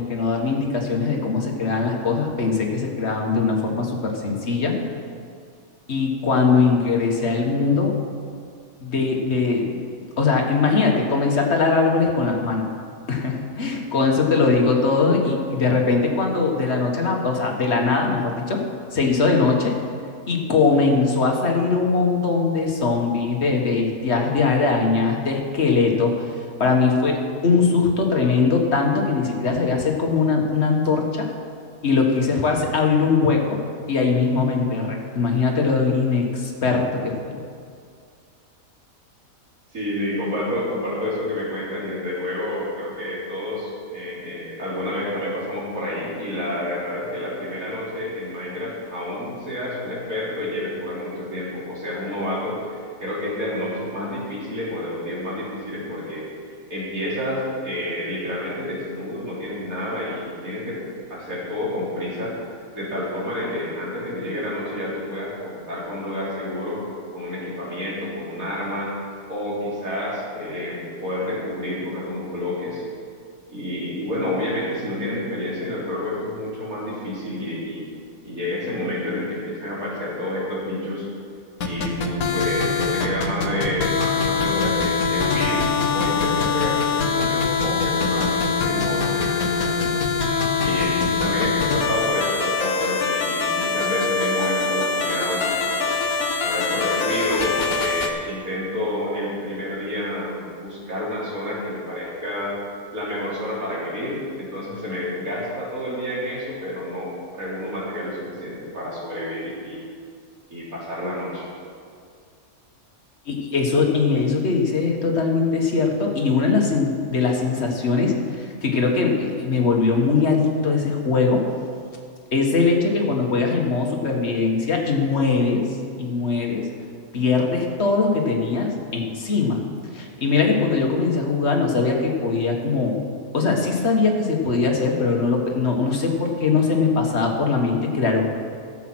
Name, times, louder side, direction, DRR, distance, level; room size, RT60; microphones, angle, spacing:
voice 1, 0.0-4.8 5.9-7.9 8.8-9.8 10.2-12.6 13.1-18.6 18.9-19.7 20.3-26.3 26.6-31.3 31.8-33.6 33.9-37.4 113.3-121.4 122.3-125.6 126.0-126.7 127.1-129.6 129.9-133.0 133.3-138.2, left 4 dB, 50° left, 1 dB, 1.6 m, -21 dB
voice 2, 39.7-56.3 56.7-60.8 61.1-62.3 62.7-66.8 67.1-68.9 69.3-72.8 73.5-77.9 78.2-81.1 81.6-85.7 85.9-90.0 90.6-95.8 96.4-102.5 102.9-109.9 110.5-111.5, left 1 dB, 75° right, -8 dB, 4.0 m, -29 dB
sound 1, 81.6-98.1, left 4 dB, 80° left, 1.4 m, -23 dB
12.5 x 7.4 x 6.1 m, 2.2 s
omnidirectional pair, 1.5 m